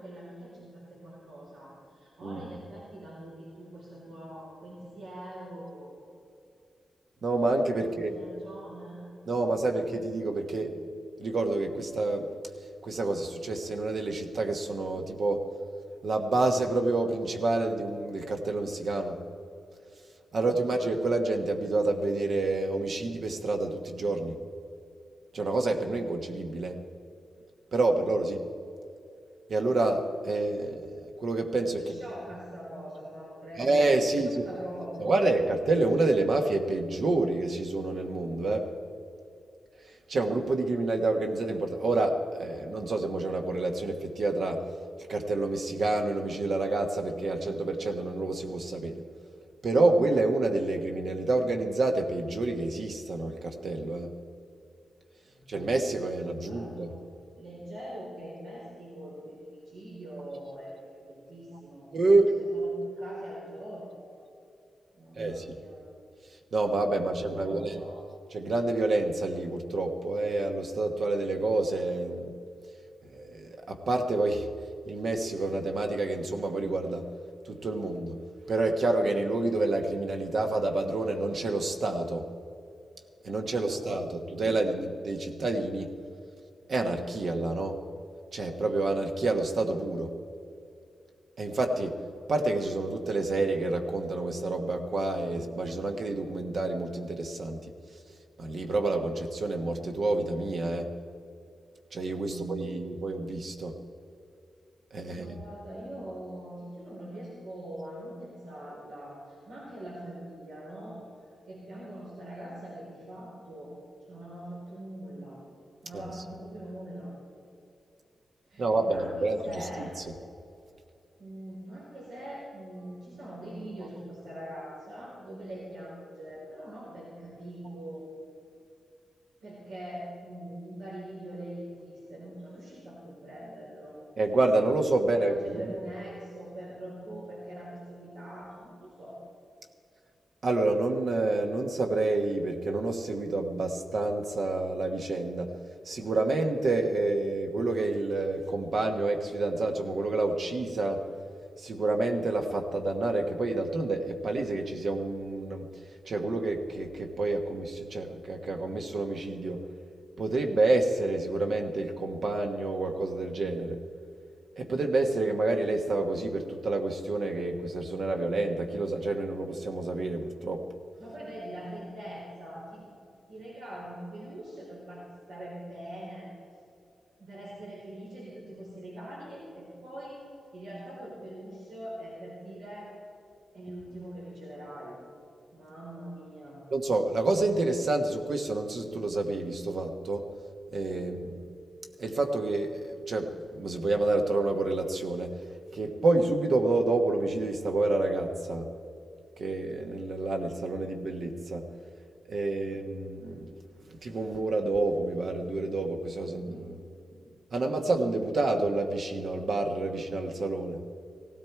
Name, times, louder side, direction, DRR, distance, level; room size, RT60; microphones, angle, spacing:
voice 1, 0.0-5.9 7.7-9.1 10.4-10.8 31.7-35.2 55.2-55.6 56.3-57.0 57.3-60.7 61.1-61.9 62.3-64.2 64.9-65.8 67.0-68.0 83.5-83.9 84.3-84.4 102.1-102.5 105.1-111.0 111.4-113.7 114.1-115.4 115.8-117.1 118.5-119.9 121.2-128.1 129.4-134.0 135.1-139.2 171.0-173.0 173.3-176.3 177.2-180.2 180.5-182.9 183.5-185.0 185.5-186.6 191.0-191.4 206.2-206.8 207.1-207.6, right 1 dB, 85° right, -5 dB, 4.3 m, -43 dB
voice 2, 7.2-8.1 9.3-10.8 11.2-12.3 12.8-15.4 16.0-19.2 20.3-24.4 25.3-26.8 27.7-28.4 29.5-31.8 33.6-34.4 35.0-38.7 40.1-44.6 45.1-49.0 49.6-54.1 55.5-56.9 61.9-62.3 65.2-65.6 66.5-67.8 68.3-72.3 73.1-74.5 74.8-77.0 77.5-78.1 78.5-82.3 83.2-85.9 86.7-87.8 88.3-90.1 91.4-92.0 92.3-97.7 98.4-100.9 101.9-103.7 104.9-105.4 115.9-116.0 118.6-119.4 119.8-119.9 134.2-135.7 140.4-145.5 145.8-151.0 151.6-155.7 156.1-159.6 160.2-163.8 164.6-170.6 186.7-190.3 190.7-191.2 192.0-195.3 195.7-198.7 199.4-201.6 202.3-203.5 203.9-206.4 207.5-210.8, right 2 dB, 60° right, 4 dB, 1.2 m, -28 dB
17.5 x 16.5 x 4.6 m, 2.5 s
wide cardioid pair, 120°, 0 cm